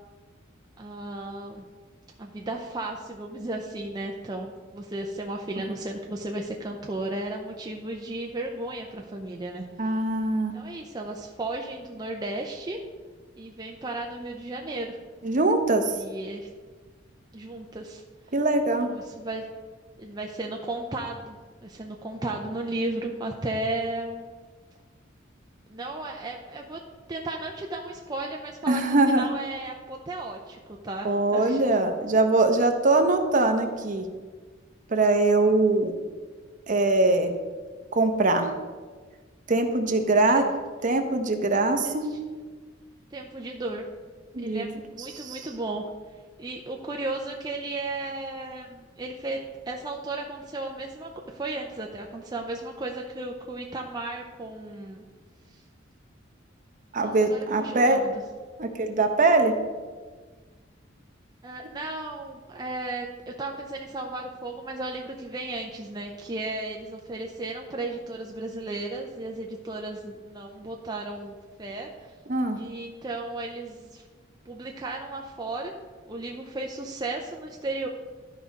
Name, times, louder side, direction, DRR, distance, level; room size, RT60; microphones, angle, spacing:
voice 1, 0.8-1.6 2.2-10.0 10.5-12.8 13.4-15.0 15.9-16.5 17.3-18.0 18.8-19.4 20.0-21.4 21.6-24.2 25.7-26.8 27.1-31.6 40.2-40.5 41.8-42.2 43.1-43.9 44.4-45.9 46.4-49.4 49.7-55.0 55.5-55.6 57.0-58.2 61.4-71.3 71.6-72.1 72.5-74.0 74.5-75.7 76.1-77.9, right 2 dB, 20° right, 0 dB, 0.5 m, -34 dB
voice 2, 9.8-10.5 15.2-15.9 18.3-18.9 28.7-29.2 31.0-34.1 34.9-35.9 36.7-37.3 37.9-38.5 39.5-40.4 40.8-42.1 44.3-44.7 45.2-45.4 56.9-58.0 58.6-59.6 72.3-72.6, right 2 dB, 40° right, 5 dB, 0.8 m, -22 dB
12.5 x 5.1 x 4.1 m, 1.4 s
head